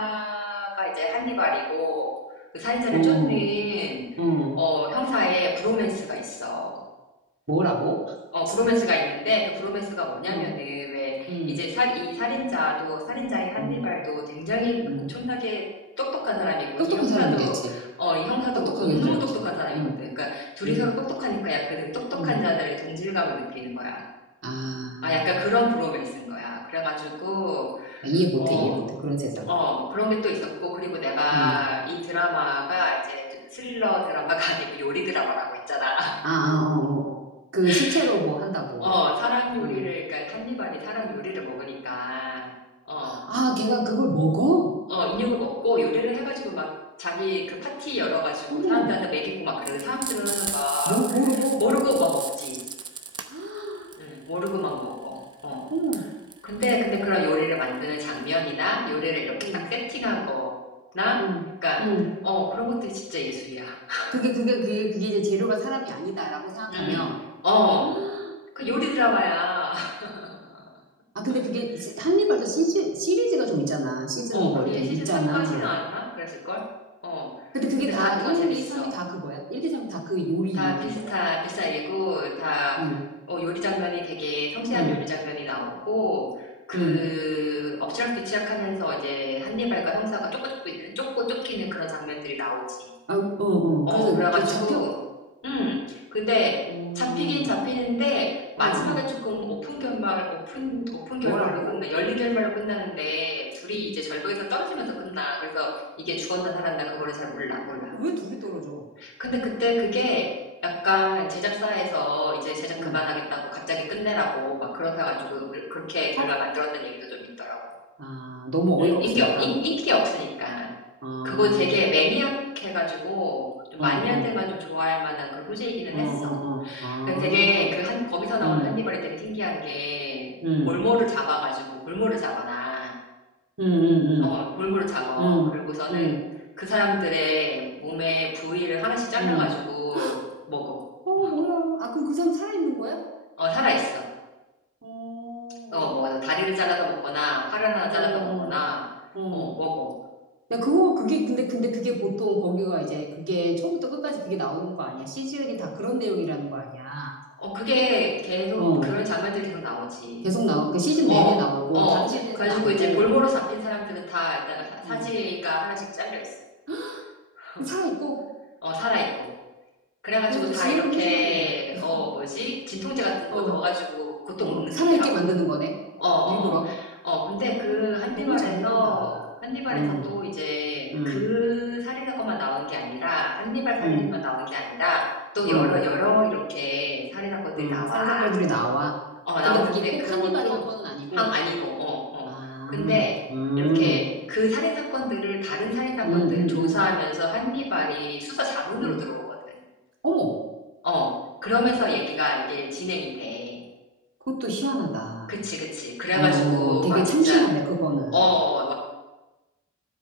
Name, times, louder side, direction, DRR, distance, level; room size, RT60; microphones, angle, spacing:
voice 1, 0.0-2.1 2.5-4.0 4.5-6.8 8.3-15.6 16.0-17.6 18.0-24.0 25.0-28.1 28.4-28.8 29.5-33.3 33.5-36.2 37.6-38.1 38.8-42.5 42.9-43.2 44.9-46.7 47.0-51.0 51.6-52.6 54.0-55.7 56.4-60.6 60.9-61.2 61.6-61.9 62.2-64.2 66.7-67.1 67.4-68.0 68.6-70.6 71.3-71.4 74.3-76.6 77.0-77.3 77.8-78.9 80.5-82.8 83.3-92.8 93.8-94.9 95.4-96.6 96.9-105.7 106.0-107.9 109.0-110.3 110.6-117.6 118.8-120.7 121.2-126.3 126.6-130.4 130.7-132.9 134.2-136.2 136.6-140.2 140.5-140.8 141.2-141.3 143.4-144.0 145.7-148.9 149.3-149.9 157.4-160.3 161.1-161.4 161.7-162.0 162.3-166.2 167.4-167.6 168.6-169.3 170.0-175.1 176.0-176.8 177.0-185.1 185.3-188.3 189.3-190.6 191.1-192.3 192.7-193.2 193.6-199.6 200.8-201.1 201.4-203.6 205.3-207.4 208.1-208.7, left 2 dB, 85° left, 1 dB, 3.9 m, -26 dB
voice 2, 2.9-3.4 4.2-4.6 7.5-8.1 10.3-10.5 11.3-11.6 13.6-13.8 14.8-15.1 16.8-17.7 18.7-19.2 19.7-19.9 20.6-20.9 22.1-22.4 24.4-25.2 28.0-28.8 29.0-29.5 31.3-31.6 36.2-37.2 37.5-38.8 39.6-39.8 43.0-44.7 48.5-48.9 50.9-51.6 53.3-53.9 55.7-56.0 59.4-59.6 61.2-61.4 61.8-62.1 64.1-67.2 67.8-68.3 71.1-75.7 77.5-81.1 82.8-83.0 84.7-85.0 86.7-87.0 93.1-94.8 96.7-97.5 98.6-99.0 101.2-101.8 107.9-108.9 112.7-113.0 116.2-116.3 118.0-119.5 121.0-121.7 123.8-124.3 125.9-127.7 128.4-128.7 130.4-130.8 133.6-134.3 135.2-135.5 135.9-136.2 139.2-139.5 139.9-140.2 141.1-143.0 144.8-145.9 147.9-148.5 149.1-149.5 150.5-157.2 158.6-158.9 160.2-163.1 164.8-165.1 166.7-167.0 167.6-168.2 170.3-171.8 173.3-173.5 174.4-175.7 176.3-176.6 177.5-177.8 178.1-179.0 179.7-180.1 180.9-181.2 183.8-184.1 185.5-185.7 187.6-188.9 189.4-191.2 192.3-193.0 193.3-194.0 196.0-196.8 198.8-198.9 200.0-200.3 204.3-205.3 206.1-208.2, right 1 dB, 85° right, 0 dB, 2.9 m, -25 dB
Frying (food), 49.6-58.4, right 6 dB, 25° right, 0.8 m, -34 dB
13.0 x 8.5 x 7.1 m, 1.0 s
head